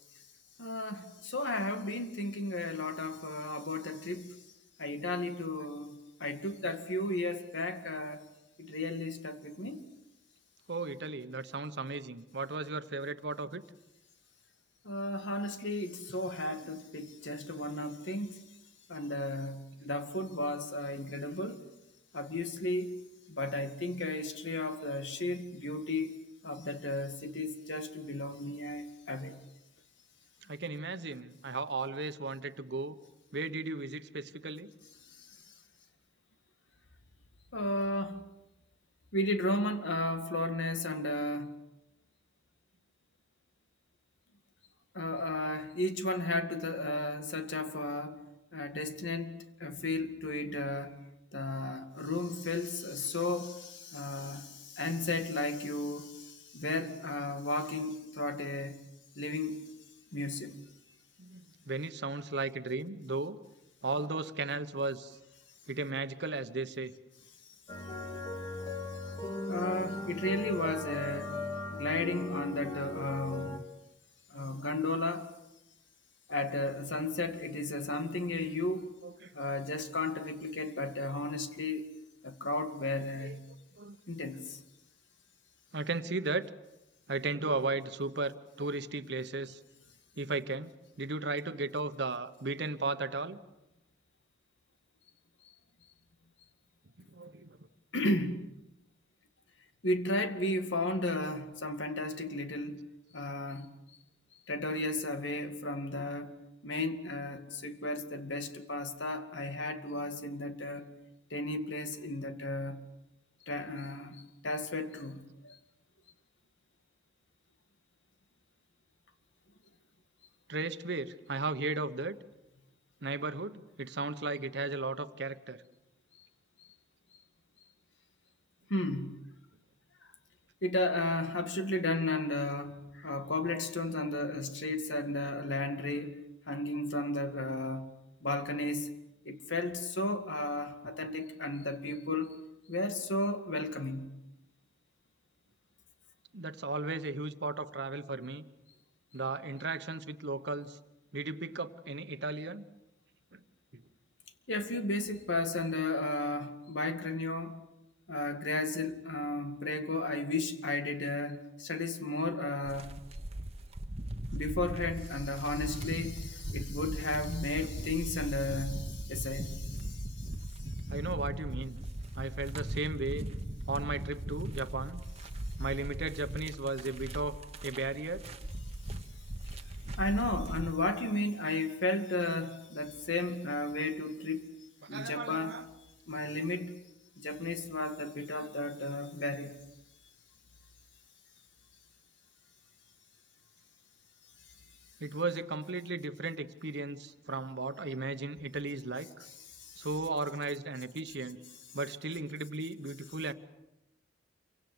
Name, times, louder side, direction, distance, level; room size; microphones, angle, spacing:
voice 1, 0.6-4.4 4.8-8.2 8.6-9.8 14.8-18.4 18.9-21.6 22.1-22.9 23.3-26.2 26.4-29.4 35.1-35.5 37.5-38.2 39.1-41.5 44.9-48.2 48.5-51.0 51.3-58.8 59.2-59.6 60.1-60.5 69.0-69.1 69.5-71.3 71.7-73.5 74.3-75.3 76.3-78.9 79.3-81.9 82.2-83.4 84.1-84.6 97.9-98.5 99.8-102.8 103.1-103.7 104.5-106.3 106.6-110.9 111.3-112.8 113.5-115.6 128.7-129.1 130.6-136.2 136.5-137.9 138.2-138.9 139.3-142.4 142.7-144.1 154.5-157.6 158.1-162.9 164.3-170.3 170.6-170.7 179.9-184.4 184.9-185.6 186.1-186.8 187.2-189.5 199.5-199.9, left 2 dB, 85° left, 2.2 m, -34 dB
voice 2, 10.7-13.6 30.5-33.0 33.3-34.7 61.2-63.4 63.8-65.2 65.7-66.9 74.3-74.8 79.0-79.5 83.2-83.4 83.8-84.0 85.7-86.5 87.1-89.6 90.2-90.7 91.0-93.4 97.1-97.6 120.5-122.1 123.0-125.6 146.3-148.4 149.1-150.8 151.1-152.6 153.3-153.4 153.7-153.8 170.9-171.8 172.1-173.3 173.7-175.0 175.6-177.4 177.6-178.2 184.8-185.6 188.4-188.5 195.0-199.2 199.8-201.4 201.7-203.3, right 3 dB, 65° right, 1.1 m, -35 dB
sound 1, 67.7-73.6, left 2 dB, 20° left, 2.8 m, -38 dB
sound 2, 162.7-180.7, right 1 dB, 35° right, 1.3 m, -39 dB
28.0 x 24.5 x 8.0 m
head